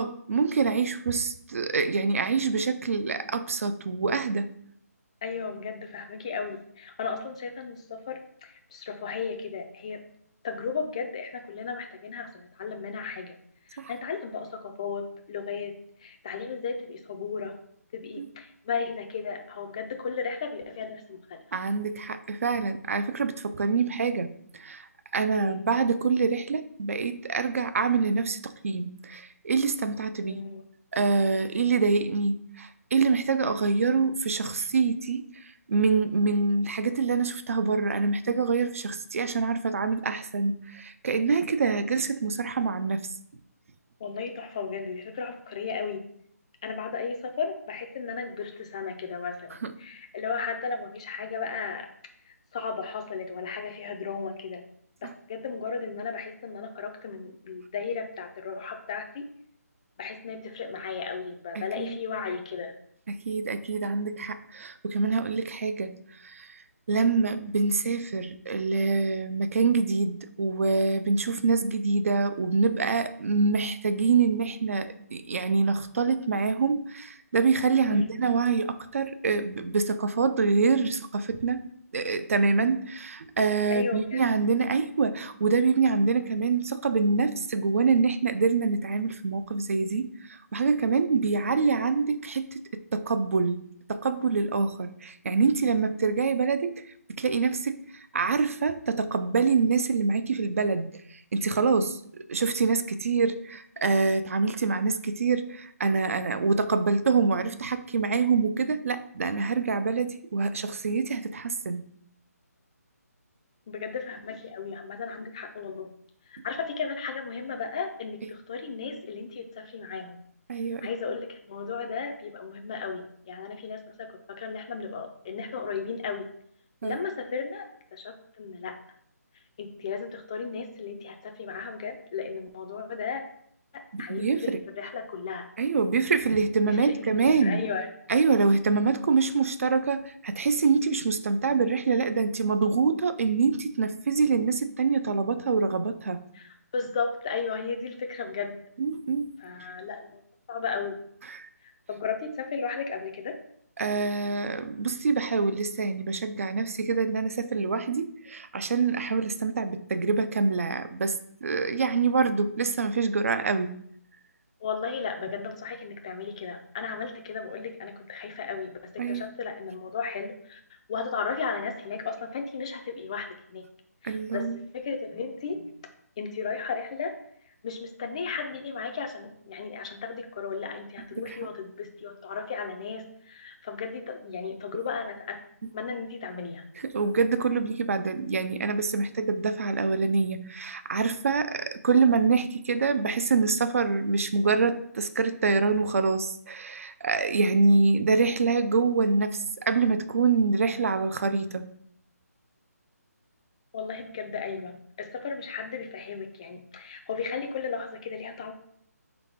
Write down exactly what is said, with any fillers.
ممكن أعيش وسط يعني أعيش بشكل أبسط وأهدى. أيوه بجد فاهماكِ أوي، أنا أصلًا شايفة إن السفر مش رفاهية كده، هي تجربة بجد إحنا كلنا محتاجينها عشان نتعلم منها حاجة، صح. هنتعلم بقى ثقافات، لغات، تعليم إزاي تبقي صبورة، تبقي مرنة كده، هو بجد كل رحلة بيبقى فيها درس مختلف. عندِك حق فعلًا، على فكرة بتفكّريني بحاجة، أنا إيه؟ بعد كل رحلة بقيت أرجع أعمل لنفسي تقييم، إيه اللي استمتعت بيه، إمم، آآ إيه اللي ضايقني، إيه اللي محتاجة أغيّره في شخصيتي من من الحاجات اللي أنا شُفتها برّه، أنا محتاجة أغيّر في شخصيتي عشان أعرف أتعامل أحسن، كإنها كده جلسة مصارحة مع النفس. والله تحفة بجد، دي فكرة عبقرية أوي. أنا بعد أي سفر باحس إن أنا كبرت سَنة كده مثلًا، اللي هو حتى لو ما فيش حاجة بقى صعبة حصلت ولا حاجة فيها دراما كده، بس صح. بجد مجرد إن أنا باحس إن أنا خرجت من الدايرة بتاعة الراحة بتاعتي، باحس إن هي بتفرق معايا أوي، ب بالاقي أكيد، في وعي كده. أكيد، أكيد عندِك حق، وكمان هاقول لِك حاجة لمّا بنسافر لمكان جديد، وبنشوف ناس جديدة، وبنبقى محتاجين إن إحنا يعني نختلط معاهم، ده بيخلّي إمم، عندنا وعي أكتر آآ ب بثقافات غير ثقافتنا آآ تمامًا، آآ أيوه بيبني بجد، عندنا أيوه، وده بيبني عندنا كمان ثقة بالنفس جوانا إن إحنا قدرنا نتعامل في مواقف زي دي، وحاجة كمان بيعلّي عندِك حتّة التقبُّل، تقبُّل الآخر. يعني أنتِ لمّا بترجعي بلدِك بتلاقي نفسِك عارفة تتقبّلي الناس اللي معاكِ في البلد، أنتِ خلاص شُفتِ ناس كتير، آآ اتعاملتِ مع ناس كتير، أنا أنا وتقبّلتهم وعرفت أحَكّي معاهم وكده، لأ ده أنا هارجع بلدي وه شخصيتي هتتحسّن. بجد فاهماكِ أوي، عامةً عندِك حق والله. عارفة في كمان حاجة مهمة بقى، إنِّك إيه تختاري الناس اللي أنتِ تسافري معاهم. أيوه عايزة أكيد. أقول لِك الموضوع ده بيبقى مهم أوي، يعني أنا في ناس مثلًا كنت فاكرة إن إحنا بنبقى إن إحنا قريبين أوي، آه، لمّا سافرنا اكتشفت إن لأ، أنتِ لازم تختاري الناس اللي أنتِ هتسافري معاها بجد، لإن الموضوع ده هيفرق بيفرق. في الرحلة كلّها، أيوه، بيفرق في بيفرق الاهتمامات كتير كمان. أيوه، أيوه، لو اهتماماتكم مش مشتركة هتحسّي إن أنتِ مش مستمتعة بالرحلة، لأ ده أنتِ مضغوطة إن أنتِ تنفّذي للناس التانية طلباتها ورغباتها. بالضبط أيوه هي دي الفكرة بجد، إمم، إمم. فلأ الموضوع صعب أوي. طب جربتِ تسافري لوحدِك قبل كده؟ آآ بُصّي باحاول لسه يعني باشجّع نَفْسي كده إن أنا أسافر لوحدي، عشان أحاول أستمتع بالتجربة كاملة، بس آه، يعني برضه لسه ما فيش جرأة أوي. والله لأ، بجد أنصحِك إنِّك تعملي كده، أنا عملت كده باقول لِك أنا كنت خايفة أوي، بس أيوه، اكتشفت لأ، إن الموضوع حلو وهتتعرّفي على ناس هناك أصلًا، فأنتِ مش هتبقي لوحدِك هناك، بس الله! فكرة إن أنتِ أنتِ رايحة رحلة مش مستنية حد ييجي معاكِ عشان يعني عشان تاخدي القرار، لأ، أنتِ عندِك هتروحي حق. وهتتبسطي وهتتعرّفي على ناس، فبجد ت يعني تجربة أنا أتمنى إن أنتِ تعمليها. وبجد كُلّه بييجي بعد يعني أنا بس محتاجة الدفعة الأولانية، عارفة كل ما بنحكي كده باحس إن السفر مش مجرّد تذكرة طيران وخلاص، آآ يعني ده رحلة جوّه النَفْس قبل ما تكون رحلة على الخريطة. والله بجد أيوه، السفر مش حد بيفهّمِك يعني، هو بيخلّي كل لحظة كده ليها طعم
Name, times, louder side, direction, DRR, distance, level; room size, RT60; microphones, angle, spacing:
voice 1, 0.0-4.5 13.8-13.9 18.2-18.3 21.5-24.3 24.6-24.8 25.1-30.4 30.9-35.3 35.7-43.0 49.6-49.7 50.7-50.8 61.8-62.0 63.1-66.0 66.2-66.5 66.9-81.6 81.9-93.6 93.9-96.8 97.2-97.8 98.1-100.9 101.3-102.0 102.3-111.8 120.5-120.9 126.8-127.0 133.9-134.6 135.6-137.6 138.1-146.2 148.8-149.3 151.3-151.5 153.8-163.8 169.0-169.2 174.0-174.6 186.8-201.7, right 4 dB, 55° right, 11 dB, 0.4 m, -25 dB
voice 2, 5.2-10.0 10.4-13.4 13.7-15.7 16.0-17.6 17.9-21.4 25.3-25.6 30.2-30.6 44.0-46.1 46.6-51.9 52.3-54.6 55.0-59.3 60.0-62.7 77.9-78.2 83.7-84.2 91.4-91.6 113.7-115.9 116.3-120.2 120.8-126.3 126.8-128.8 129.6-133.2 133.7-135.5 136.7-137.9 146.3-148.6 149.4-150.2 150.5-151.0 151.6-153.4 164.6-170.6 170.9-173.7 174.0-175.7 176.2-177.2 177.6-185.4 185.7-186.7 203.7-208.5, left 5 dB, 25° left, 4 dB, 0.4 m, -35 dB
3.9 x 3.7 x 3.5 m, 0.67 s
hypercardioid pair, 165°, 9 cm